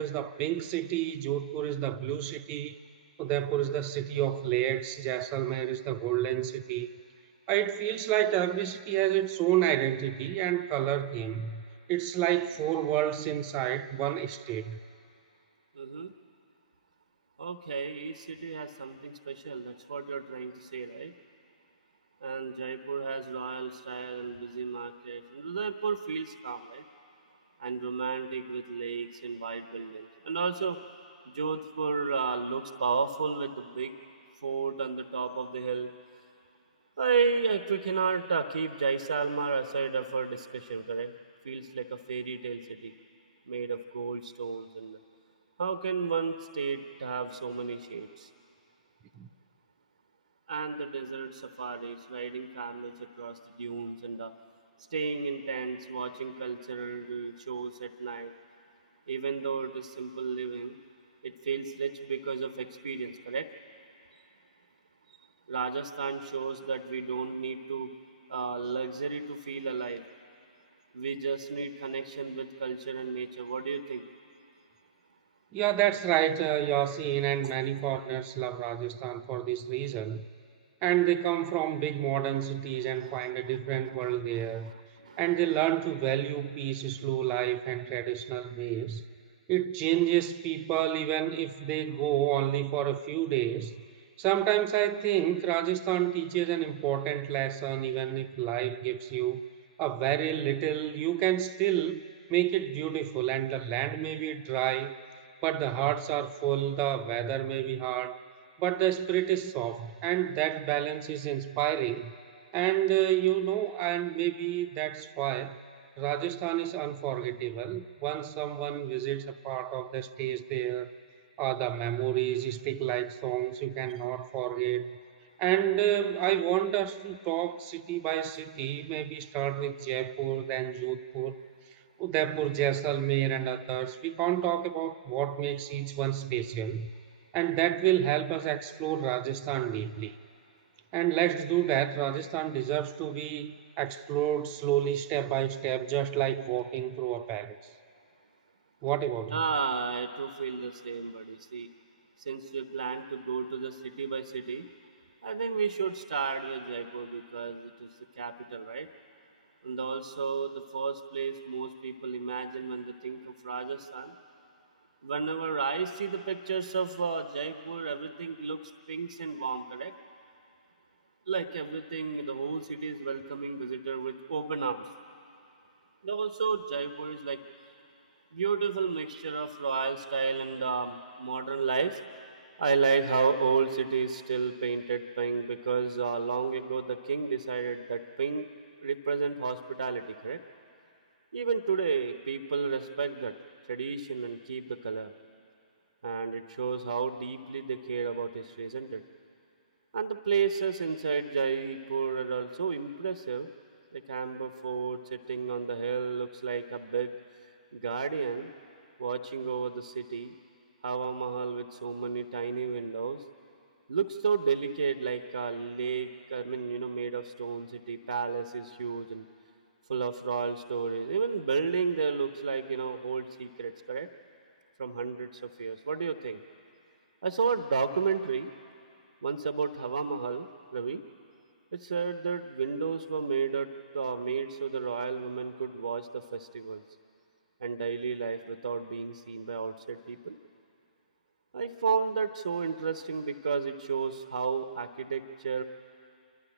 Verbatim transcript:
is the pink city, Jodhpur is the blue city, Udaipur is the city of lakes, Jaisalmer is the golden city. Uh, It feels like every city has its own identity and color theme. It's like four worlds inside one state. Mm-hmm. Okay, each city has something special. That's what you're trying to say, right? And Jaipur has royal style and busy markets. And Udaipur feels calm, right? And romantic with lakes and white buildings. And also, Jodhpur uh, looks powerful with the big fort on the top of the hill. I, I we cannot uh, keep Jaisalmer aside of our discussion, correct? Feels like a fairy tale city made of gold stones. And how can one state have so many shades? And the desert safaris, riding camels across the dunes, and uh, staying in tents, watching cultural shows at night. Even though it is simple living, it feels rich because of experience, correct? Rajasthan shows that we don't need to uh, luxury to feel alive. We just need connection with culture and nature. What do you think? Yeah, that's right, uh, Yasin, and many foreigners love Rajasthan for this reason. And they come from big modern cities and find a different world there. And they learn to value peace, slow life, and traditional ways. It changes people even if they go only for a few days. Sometimes I think Rajasthan teaches an important lesson, even if life gives you a very little, you can still make it beautiful. And the land may be dry, but the hearts are full, the weather may be hard, but the spirit is soft, and that balance is inspiring. And uh, you know, and maybe that's why Rajasthan is unforgettable. Once someone visits a part of the stage there, uh, the memories stick like songs you cannot forget. And uh, I want us to talk city by city, maybe start with Jaipur, then Jodhpur, Udaipur, Jaisalmer, and others. We can't talk about what makes each one special, and that will help us explore Rajasthan deeply. And let's do that. Rajasthan deserves to be explored slowly, step by step, just like walking through a palace. What about you? Ah, I too feel the same, but you see, since we plan to go to the city by city, I think we should start with Jaipur because it is the capital, right? And also the first place most people imagine when they think of Rajasthan. Whenever I see the pictures of uh, Jaipur, everything looks pink and warm, correct? Like everything, the whole city is welcoming visitor with open arms. And also, Jaipur is like beautiful mixture of royal style and um, modern life. I like how old city is still painted pink because uh, long ago the king decided that pink represent hospitality, correct? Even today, people respect that tradition and keep the color, and it shows how deeply they care about history, isn't it? And the places inside Jaipur are also impressive. Like Amber Fort sitting on the hill looks like a big guardian watching over the city. Hawa Mahal with so many tiny windows looks so delicate, like a lake. I mean, you know, made of stone. City palace is huge and full of royal stories. Even building there looks like you know old secrets, correct? From hundreds of years. What do you think? I saw a documentary once about Hawa Mahal, Ravi. It said that windows were made, at, uh, made so the royal women could watch the festivals and daily life without being seen by outside people. I found that so interesting because it shows how architecture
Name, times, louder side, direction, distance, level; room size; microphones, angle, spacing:
voice 1, 0.0-2.8 3.2-6.9 7.5-11.6 11.9-14.8 49.2-49.3 75.5-80.2 80.8-84.7 85.2-89.0 89.5-93.7 94.2-99.4 99.8-102.0 102.3-105.0 105.4-108.2 108.6-112.1 112.5-115.6 116.0-120.9 121.4-125.0 125.4-131.4 132.0-136.9 137.3-140.2 140.9-147.6 148.8-149.4, right 13 dB, 30° right, 0.7 m, -29 dB
voice 2, 15.7-16.1 17.4-21.1 22.2-26.8 27.6-30.8 31.3-33.9 34.4-35.9 37.0-41.1 41.4-42.9 43.5-45.0 45.6-48.3 50.5-54.3 54.9-58.3 59.1-60.8 61.2-63.5 65.5-67.9 68.3-70.0 70.9-74.1 83.0-83.3 84.0-84.1 84.7-84.8 85.0-85.2 149.3-151.7 152.2-154.7 155.2-157.9 158.2-158.9 159.6-164.1 165.0-169.9 171.3-174.8 176.0-177.4 178.3-182.0 182.6-188.4 188.8-190.4 191.3-193.3 193.7-195.1 196.0-199.0 199.9-203.5 203.9-207.1 207.7-208.5 209.0-210.3 210.8-213.2 213.9-219.2 219.9-224.1 224.8-226.4 227.2-228.5 229.2-231.0 231.7-236.8 237.6-240.4 241.5-245.6, right 5 dB, 70° right, 0.8 m, -32 dB
28.0 x 12.0 x 8.9 m
figure-of-eight pair, 130°, 4 cm